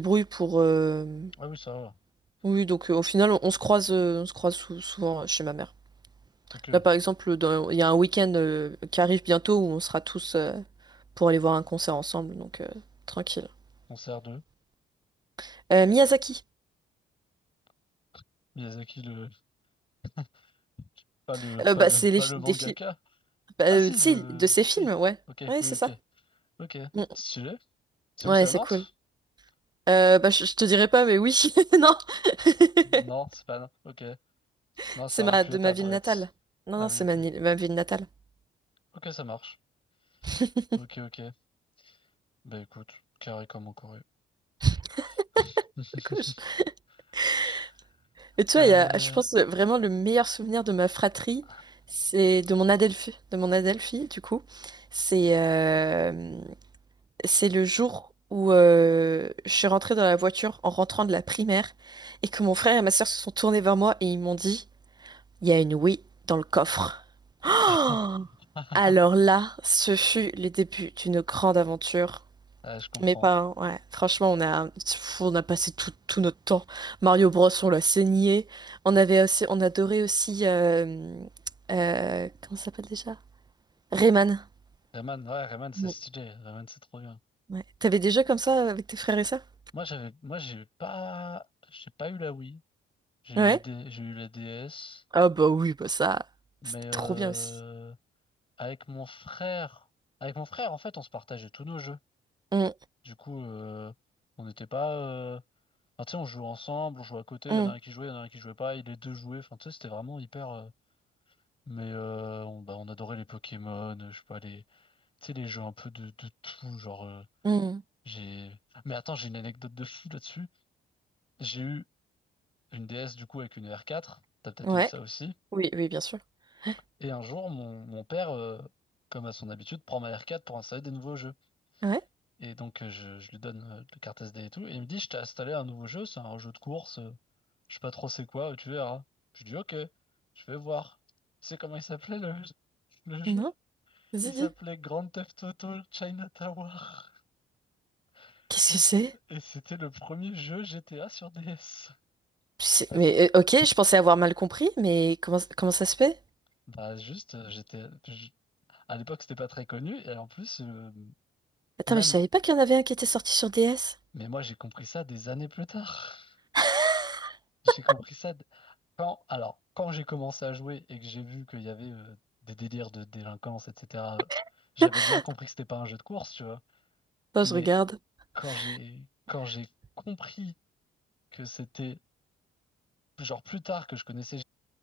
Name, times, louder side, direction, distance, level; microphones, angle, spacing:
voice 1, 0.0-1.3 2.4-5.7 6.7-10.6 11.2-12.7 13.1-13.5 15.4-16.4 21.6-22.6 23.6-25.2 25.5-25.7 27.0-27.1 28.2-28.8 29.9-33.0 34.8-36.3 36.7-38.1 40.2-40.8 44.6-45.5 46.1-46.7 47.1-47.7 48.2-51.4 51.9-56.5 57.2-58.1 58.3-64.6 65.0-66.0 66.3-67.0 67.4-68.2 68.7-72.2 73.0-81.3 81.7-83.2 83.9-84.4 85.8-85.9 87.5-89.4 93.4-93.6 95.1-96.2 96.9-97.5 102.5-102.7 107.5-107.7 117.4-117.8 124.6-124.9 125.5-126.2 126.6-126.8 131.8-132.0 143.3-143.5 144.1-144.5 148.5-149.1 152.6-156.2 161.9-163.9 166.5-167.4 167.7-167.8 174.3-174.4 174.8-175.2 177.3-177.9 178.5-178.8, right 4 dB, 20° right, 0.4 m, -24 dB
voice 2, 1.4-1.9 6.6-6.8 13.9-14.4 18.1-18.2 18.6-19.4 20.2-20.3 21.3-22.9 23.7-24.9 25.4-26.0 26.6-27.6 28.2-28.9 33.0-34.2 35.0-36.2 36.8-37.2 39.0-39.6 40.2-40.4 40.8-41.3 41.8-42.0 42.4-44.0 45.0-46.4 47.4-47.7 48.6-49.2 51.5-51.6 67.7-68.0 68.5-69.0 72.6-73.3 84.9-87.2 89.0-89.2 89.7-92.6 93.2-95.0 96.6-98.0 98.6-99.9 100.2-102.0 103.0-103.9 104.4-105.4 106.0-110.7 111.7-114.9 115.2-117.3 118.1-118.6 118.8-120.5 121.4-121.8 122.7-125.3 127.0-128.7 129.1-131.3 131.8-131.9 132.4-137.2 137.7-139.0 139.3-139.9 140.4-141.0 141.4-142.5 143.1-143.5 143.9-147.1 148.1-149.0 149.3-152.0 152.9-153.1 156.7-158.3 158.7-161.1 161.9-162.2 164.1-166.4 167.6-172.2 172.5-174.3 174.8-176.6 177.4-177.7 178.3-179.7 180.0-180.5 181.3-182.0 183.2-184.4, left 4 dB, 25° left, 5.8 m, -38 dB
cardioid pair, 90°, 20 cm